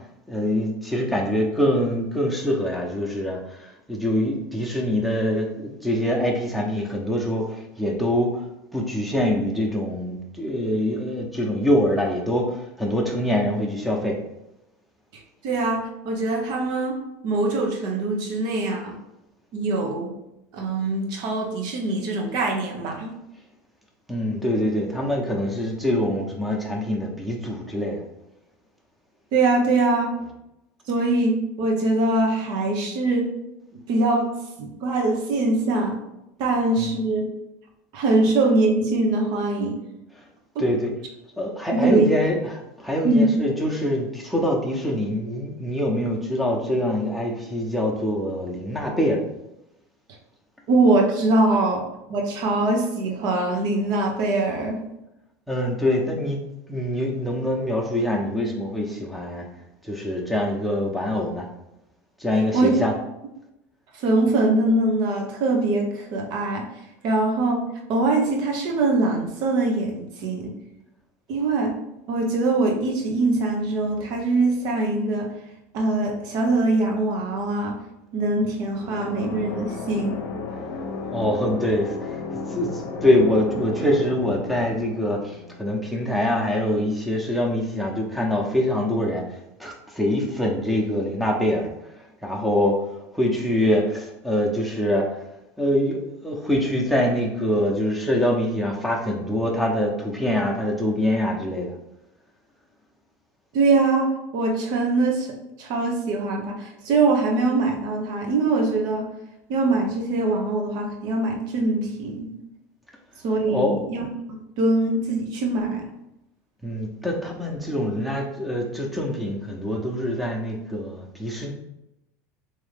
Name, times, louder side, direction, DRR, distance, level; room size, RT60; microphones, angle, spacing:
voice 1, 0.3-8.4 8.7-14.2 22.0-22.1 24.1-28.0 36.8-36.9 40.6-40.9 41.4-49.2 55.5-56.4 56.7-59.5 59.8-61.5 62.2-62.9 81.1-82.2 82.5-89.2 89.6-91.7 92.2-92.8 93.1-95.2 95.6-101.7 113.5-113.8 116.6-121.5, left 1 dB, ahead, -1 dB, 0.9 m, -24 dB
voice 2, 15.1-17.0 17.2-19.0 19.5-20.1 20.5-23.1 29.3-30.2 30.9-33.3 33.9-34.3 34.6-36.0 36.4-37.3 37.9-39.8 41.7-42.1 43.0-43.3 50.7-54.8 62.5-62.8 63.9-66.7 67.0-67.6 67.9-70.5 71.3-71.8 72.1-75.3 75.7-77.8 78.1-80.2 103.5-109.1 109.5-112.3 113.2-115.9, right 2 dB, 60° right, 1 dB, 1.0 m, -23 dB
sound 1, 78.8-86.4, left 3 dB, 50° left, 0.8 m, -34 dB
3.5 x 3.0 x 3.4 m, 0.88 s
supercardioid pair, 100°, 8 cm